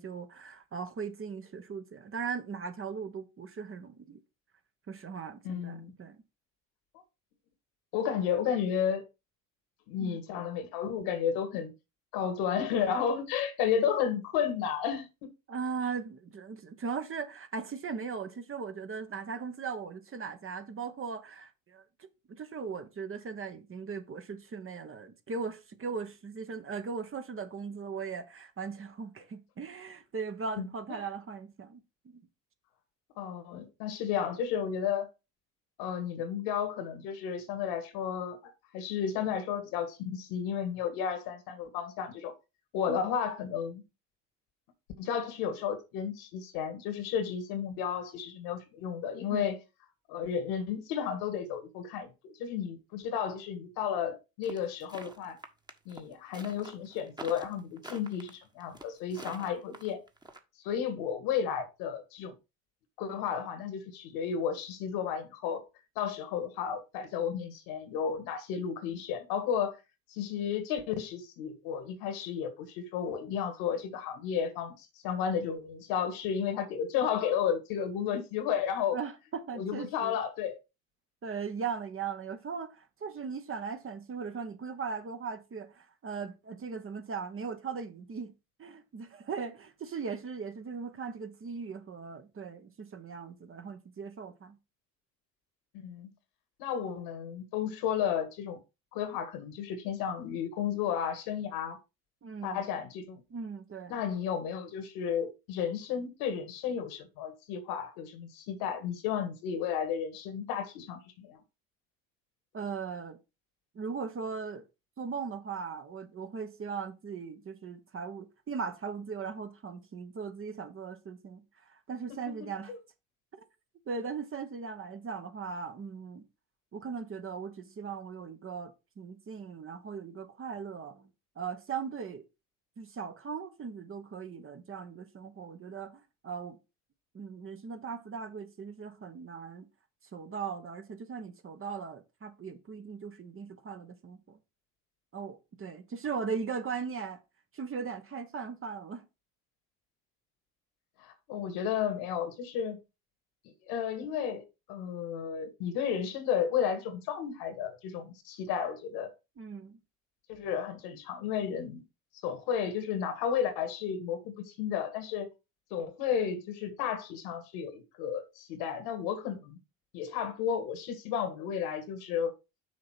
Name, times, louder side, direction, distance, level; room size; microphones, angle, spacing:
voice 1, 0.0-4.2 4.9-6.2 10.0-10.2 15.5-21.8 22.3-31.8 32.0-32.2 42.9-43.0 49.3-49.4 78.9-80.2 81.2-88.3 88.6-94.6 102.2-102.6 103.3-104.0 112.5-113.2 113.7-114.7 115.0-122.7 123.9-126.3 126.7-131.1 131.4-132.2 132.8-136.6 137.1-139.7 140.1-144.4 145.1-147.2 147.5-149.0 159.4-159.8, right 5 dB, 30° right, 1.2 m, -39 dB
voice 2, 5.4-5.9 7.9-9.0 9.9-11.7 12.1-15.3 30.6-30.7 33.2-35.1 35.8-42.3 42.7-43.8 45.0-49.6 50.1-55.4 55.9-60.0 60.6-62.3 63.0-65.6 66.0-69.8 70.1-79.0 79.5-80.6 95.7-96.1 96.6-98.6 98.9-101.8 102.4-103.2 103.9-111.4 122.1-122.5 151.0-152.8 153.7-159.1 160.3-161.9 162.2-165.3 165.7-169.6 169.9-172.3, left 8 dB, 65° left, 1.9 m, -33 dB
sound 1, 54.4-60.4, right 2 dB, 10° right, 1.4 m, -46 dB
6.5 x 3.9 x 5.9 m
hypercardioid pair, 65°, 41 cm